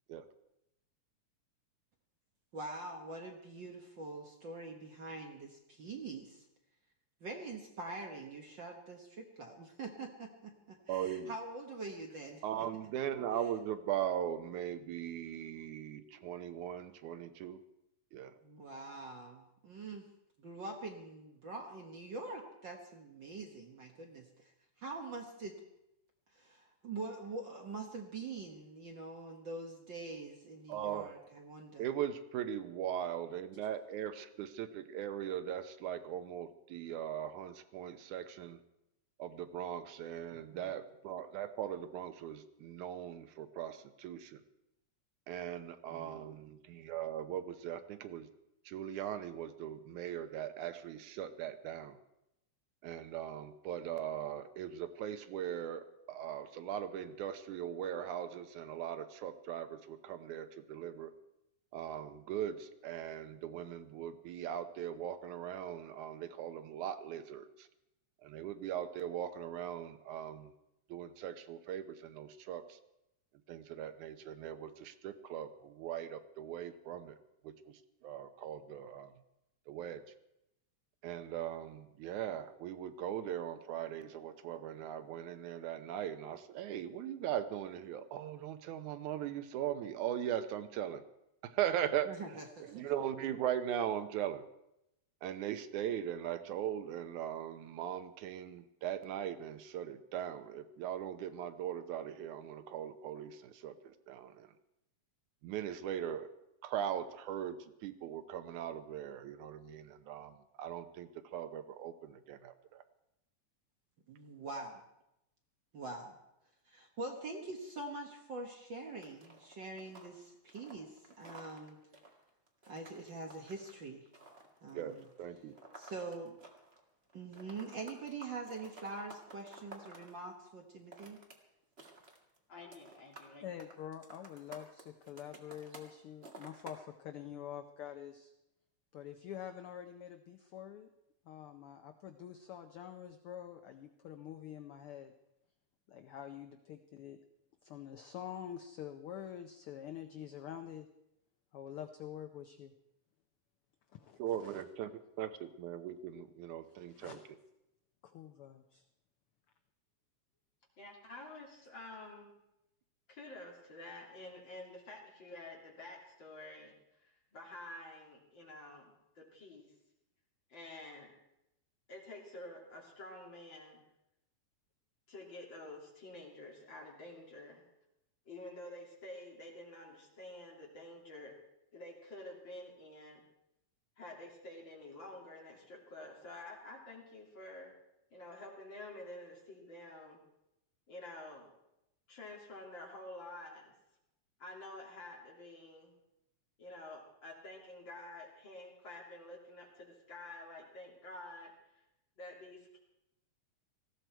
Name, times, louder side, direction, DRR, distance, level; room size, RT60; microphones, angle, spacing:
voice 1, 2.5-6.4 7.2-12.7 13.4-13.5 18.4-20.1 20.4-24.5 24.8-25.5 26.3-31.9 40.3-40.8 45.9-46.4 92.0-92.8 114.1-114.8 115.7-116.2 116.6-121.8 122.7-124.1 124.6-125.1 125.7-126.4 127.1-131.2, right 3 dB, 50° right, 2 dB, 1.6 m, -45 dB
voice 2, 10.9-11.3 12.4-17.6 18.1-18.3 30.7-31.1 31.8-38.6 39.2-44.4 45.3-48.3 48.7-52.0 52.8-61.1 61.7-67.7 68.2-70.5 70.9-72.6 73.5-77.2 77.4-77.5 78.0-79.1 79.7-80.0 81.0-91.0 91.5-92.1 92.7-94.4 95.2-104.5 105.4-106.3 106.6-107.6 107.8-112.8 124.7-125.5 154.2-154.9 155.2-157.2, right 10 dB, 85° right, 10 dB, 2.3 m, -39 dB
sound 1, 119.0-126.8 127.1-130.1 130.7-131.4 131.6-132.4 132.7-133.3 133.6-135.9 136.2-136.8, right 2 dB, 25° right, 1.5 m, -54 dB
voice 3, 132.5-133.5 160.8-162.3 163.1-166.7 167.0-169.7 170.5-171.1 171.9-173.8 175.1-177.6 178.2-181.4 181.7-183.3 184.0-187.7 188.1-190.2 190.9-191.5 192.1-193.7 194.4-195.9 196.6-201.8 202.2-202.8, left 2 dB, 40° left, -1 dB, 3.4 m, -49 dB
voice 4, 133.4-138.3 138.9-140.9 141.2-145.1 145.9-147.2 147.6-150.9 151.5-152.7 153.9-154.6 156.7-157.2 158.0-158.8, left 10 dB, 85° left, 8 dB, 1.2 m, -47 dB
19.0 x 15.0 x 4.5 m, 0.86 s
omnidirectional pair, 3.4 m